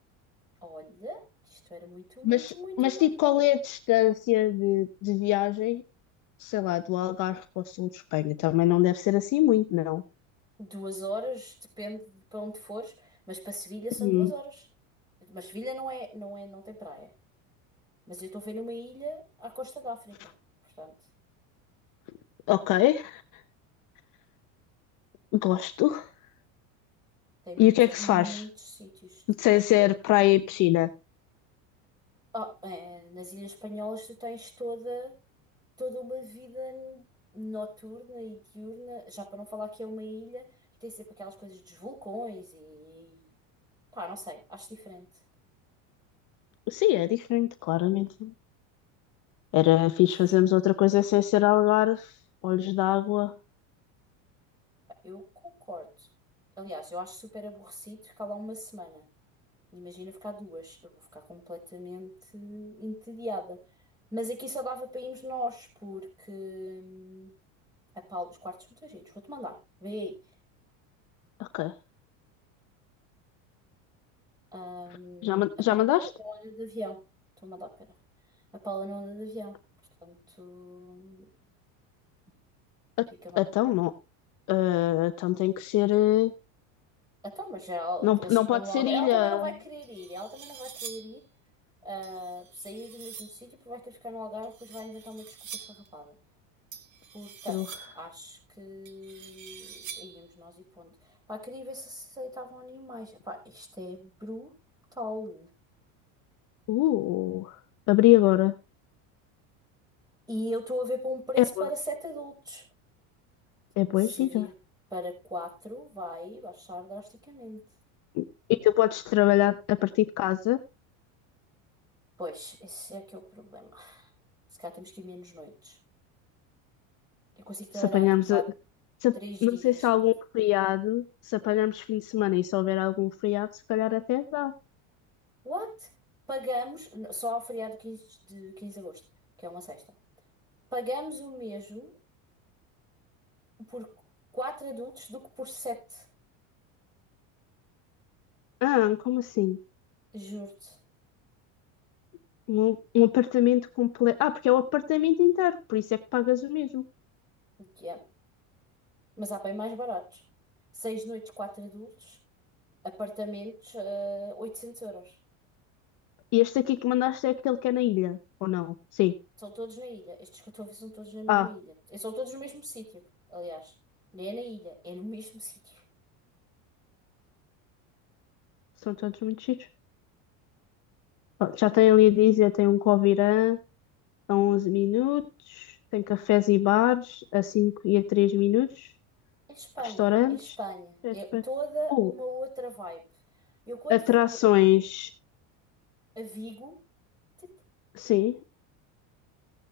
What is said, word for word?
Olha, isto era muito, mas, muito, muito mas tipo, qual é a distância de, de viagem, sei lá, do Algarve para o sul de Espanha? Também não deve ser assim muito, não? Duas horas, depende de para onde fores, mas para Sevilha são duas hum. horas. Mas Sevilha não, é, não, é, não tem praia. Mas eu estou a ver numa ilha à costa da África, portanto. Ok. Gosto. Tem e o que é que se faz? Sem ser praia e piscina? Oh, é, nas Ilhas Espanholas tu tens toda, toda uma vida noturna e diurna, já para não falar que é uma ilha, tem sempre aquelas coisas dos vulcões e... pá, não sei, acho diferente. Sim, é diferente, claramente. Era fixe fazermos outra coisa sem ser Algarve, olhos d'água. Eu concordo. Aliás, eu acho super aborrecido ficar lá uma semana. Imagina ficar duas. Eu vou ficar completamente entediada. Mas aqui só dava para irmos nós, porque a pau dos quartos são muito giros. Vou-te mandar. Vê aí. Ok. Um, já, já mandaste? Estou a andar de avião. Estou a mandar, pera. A Paula não anda de avião. Portanto... A, então, não. Uh, então tem que ser... Uh... Então, mas ela... Não, não pode ser ilha. Ela também não vai querer ir. Ela também não vai querer ir. Uh, sair do mesmo sítio porque vai ter que ficar no Algarve, depois vai inventar uma desculpa esfarrapada. Portanto, uh. acho que íamos nós e ponto. Pá, queria ver se aceitavam animais. Pá, isto é brutal. Uh, abri agora. E eu estou a ver para um preço é para sete adultos. É boa, sim. Para quatro vai baixar drasticamente. E tu podes trabalhar a partir de casa? Pois, esse é que é o problema. Se calhar temos que ir menos noites. Eu consigo trabalhar. Se apanharmos a... Se, não sei se há algum feriado, se apanharmos fim de semana e se houver algum feriado, se calhar até dá. What? Pagamos, só ao feriado de quinze de, quinze de agosto, que é uma sexta. Pagamos o mesmo por quatro adultos do que por sete. Ah, como assim? Juro-te. Um, um apartamento completo. Ah, porque é o apartamento inteiro, por isso é que pagas o mesmo. Yeah. Mas há bem mais baratos. Seis noites, quatro adultos, apartamentos, uh, oitocentos euros. E este aqui que mandaste é aquele que é na ilha, ou não? Sim. São todos na ilha. Estes que eu estou a ver são todos na mesma ah. ilha. E são todos no mesmo sítio, aliás. Nem é na ilha, é no mesmo sítio. São todos muito chiques. Já tem ali a dizer, tem um Covirã a onze minutos, tem cafés e bares a cinco e a três minutos. Em Espanha, restaurantes. Em Espanha. É toda oh. uma outra vibe. Eu, atrações. A Vigo. Tipo, sim.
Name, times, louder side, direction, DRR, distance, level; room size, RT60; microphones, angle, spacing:
voice 1, 0.6-3.4 10.6-14.7 15.3-17.1 18.1-20.2 20.8-20.9 27.5-29.2 29.8-29.9 32.3-35.1 35.8-37.0 37.3-40.5 40.8-43.3 43.9-45.1 55.0-56.1 56.6-59.0 59.7-63.6 64.1-67.3 67.9-70.1 74.5-75.4 75.9-77.0 77.4-77.9 78.5-79.5 80.0-81.3 83.2-83.4 87.2-91.2 91.8-95.3 95.5-96.1 97.1-97.6 97.9-100.9 101.3-104.5 104.9-105.5 110.3-112.6 114.0-114.5 114.9-117.6 122.2-124.1 124.6-125.8 127.5-128.4 129.2-129.9 135.4-135.9 136.3-139.0 139.4-139.8 140.7-141.9 143.7-143.9 144.3-146.1 150.1-150.8 157.6-158.0 159.2-160.2 160.7-162.2 162.8-165.2 169.4-171.6 171.9-172.9 173.3-173.7 174.1-175.8 189.5-193.0 193.7-194.4 196.2-196.8, equal, 10° right, 4 dB, 5.6 m, -38 dB
voice 2, 2.2-5.8 6.4-10.0 14.0-14.3 22.5-23.2 25.4-26.0 27.6-28.4 29.4-30.9 46.7-48.3 49.5-52.1 52.4-53.3 71.4-71.7 75.2-76.1 83.4-83.9 84.5-86.3 88.0-89.4 97.5-97.7 106.7-107.6 107.9-108.5 111.4-111.7 113.8-114.5 118.1-118.2 118.6-120.6 127.9-128.4 129.0-129.1 129.4-134.5 148.6-149.6 152.5-156.8 166.3-169.1 171.3-171.5 178.9-179.6 181.4-183.6 184.3-188.9 190.0-190.6 191.0-191.4 191.9-192.1 193.9-195.1 197.9-198.4, left 16 dB, 50° left, 9 dB, 1.0 m, -24 dB
sound 1, 89.3-89.4 89.8-91.2 92.0-93.4 94.4-95.9 96.7-98.1 98.8-100.3, right 7 dB, 45° right, 2.3 m, -45 dB
16.0 x 9.4 x 3.3 m, 0.28 s
supercardioid pair, 130°, 41 cm